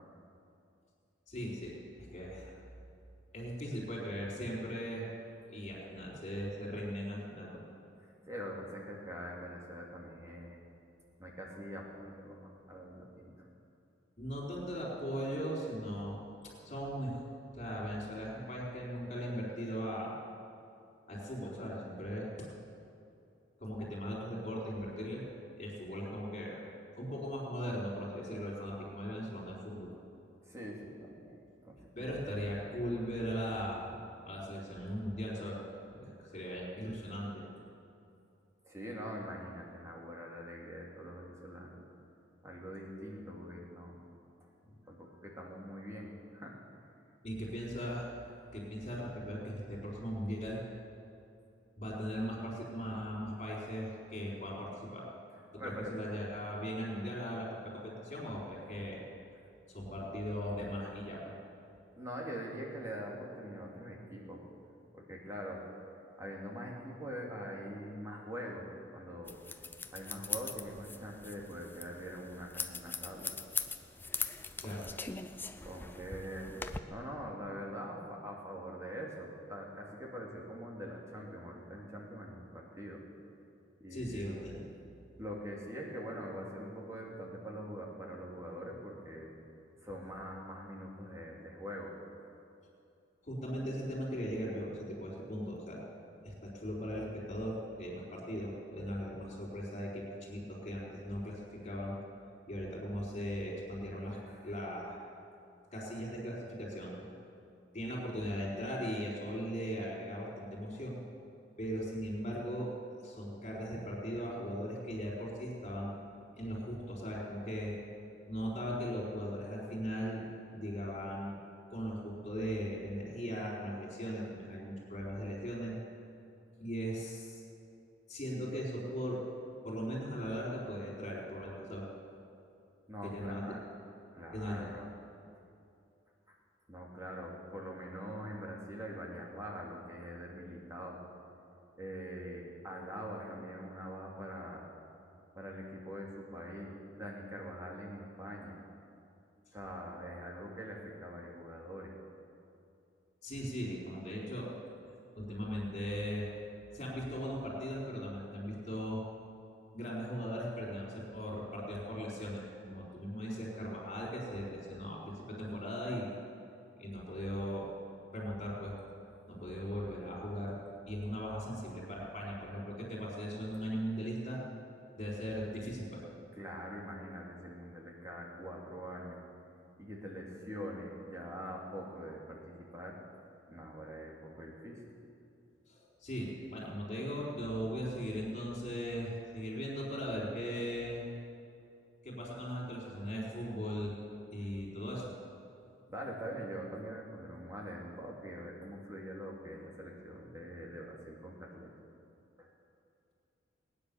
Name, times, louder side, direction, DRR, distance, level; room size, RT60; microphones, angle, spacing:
voice 1, 1.3-2.5 3.3-5.1 5.5-7.6 14.2-16.2 16.6-17.2 17.5-20.1 21.1-22.5 23.6-25.2 25.5-26.6 26.9-29.9 32.0-33.9 34.2-35.6 35.9-37.4 47.2-48.1 48.5-50.6 51.8-55.1 55.6-59.0 59.7-61.3 74.6-74.9 83.9-84.6 93.2-95.8 96.2-101.9 102.5-104.2 104.4-105.1 105.7-107.0 107.7-111.0 111.6-112.7 113.0-115.9 116.4-117.8 118.3-120.2 120.5-121.3 121.7-125.7 126.6-127.4 128.1-129.2 129.6-131.9 133.0-133.5 134.3-134.7 153.2-154.5 155.2-156.3 156.7-159.0 159.7-166.1 166.8-167.7 168.1-168.7 169.3-170.6 170.9-174.4 175.0-176.0 185.7-191.0 192.0-193.9 194.3-195.1, equal, 40° left, -3 dB, 4.5 m, -39 dB
voice 2, 8.0-10.6 11.2-13.5 30.4-32.1 38.6-41.8 42.4-44.0 44.4-46.6 55.6-56.0 62.0-64.5 64.9-65.7 66.2-69.5 69.9-73.3 75.6-83.0 83.8-84.3 85.2-89.3 89.8-91.9 104.3-104.5 132.9-133.6 134.1-134.9 136.3-136.4 136.7-141.0 141.8-144.7 145.3-148.6 149.5-152.0 169.3-169.6 176.4-179.2 179.8-183.0 183.5-184.8 195.9-201.7 202.4-202.5, equal, 15° right, -2 dB, 2.6 m, -44 dB
close snipping, 69.3-76.8, left 4 dB, 10° left, 0.5 m, -41 dB
20.0 x 10.0 x 7.1 m, 2.6 s
head